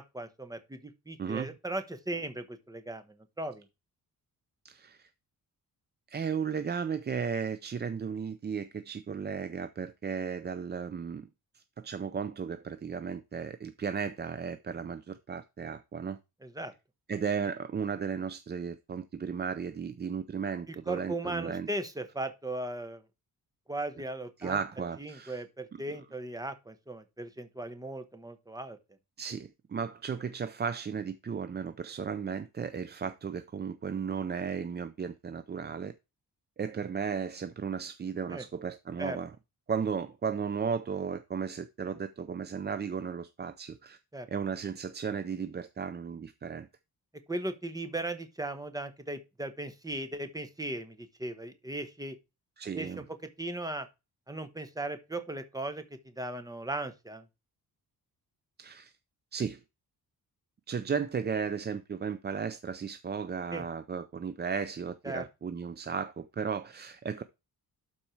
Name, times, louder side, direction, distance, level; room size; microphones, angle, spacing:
voice 1, 0.0-3.0 3.4-3.6 16.4-16.7 20.9-23.0 23.7-24.6 25.0-28.8 38.3-38.4 39.0-39.2 44.1-44.3 47.3-52.2 52.7-53.9 54.3-55.8 56.2-57.2 63.5-63.6 65.0-65.2, right 2 dB, 10° right, 1.0 m, -37 dB
voice 2, 1.2-1.5 4.6-5.1 6.1-11.3 11.5-16.2 17.1-21.7 24.4-25.4 29.2-35.9 36.6-39.3 39.7-44.0 44.3-46.7 52.6-53.0 58.6-58.9 59.3-59.6 60.7-67.2, right 6 dB, 30° right, 0.4 m, -35 dB
12.0 x 4.3 x 4.5 m
wide cardioid pair, 145°, 38 cm